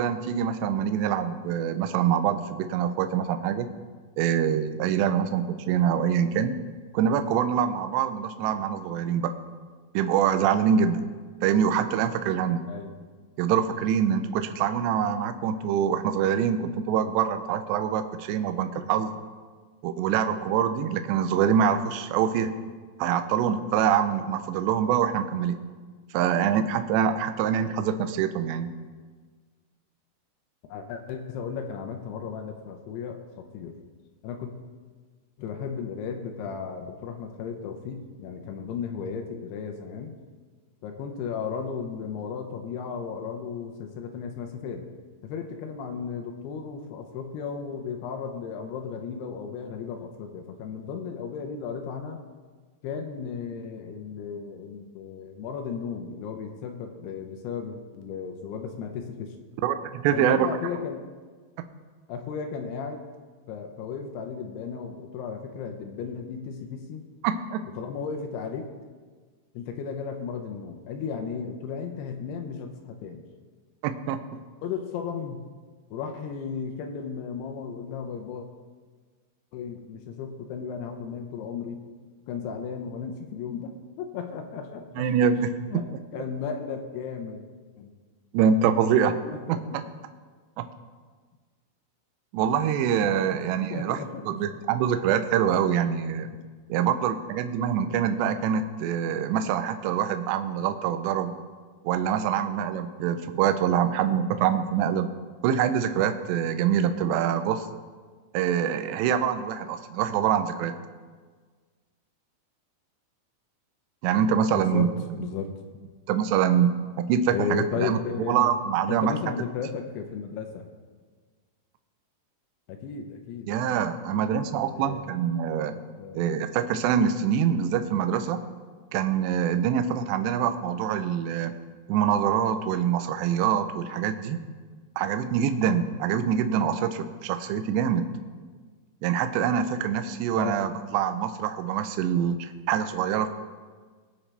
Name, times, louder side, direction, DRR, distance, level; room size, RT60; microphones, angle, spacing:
voice 1, 0.0-3.7 4.2-6.6 6.9-9.3 9.9-11.1 11.4-12.7 13.4-19.2 19.8-22.5 23.0-25.6 26.1-28.7 59.6-60.5 67.2-67.6 73.8-74.4 85.0-85.5 88.3-89.2 89.5-89.8 90.6-90.7 92.3-96.4 96.7-101.3 101.9-105.1 105.4-107.7 108.3-110.7 114.0-114.9 116.1-116.8 117.1-119.2 123.5-125.8 126.2-128.4 128.9-131.5 131.9-134.4 135.0-138.1 139.0-143.3, right 8 dB, 80° right, 8 dB, 2.6 m, -25 dB
voice 2, 30.7-33.7 34.2-34.5 35.4-40.1 40.8-44.9 45.2-52.2 52.8-59.3 60.1-61.1 62.1-63.1 63.5-67.0 67.8-68.7 69.5-73.2 74.6-75.4 75.9-78.5 79.5-81.8 82.3-85.1 85.7-85.8 86.1-87.4 87.8-87.9 89.2-89.8 93.3-93.4 93.7-94.4 114.5-114.9 115.2-115.5 117.3-118.5 118.9-120.7 122.7-123.5 124.1-124.2 124.7-125.1 125.5-125.7 126.0-126.3 140.4-140.6, left 6 dB, 80° left, 4 dB, 2.4 m, -35 dB
19.5 x 7.2 x 3.3 m, 1.5 s
omnidirectional pair, 5.5 m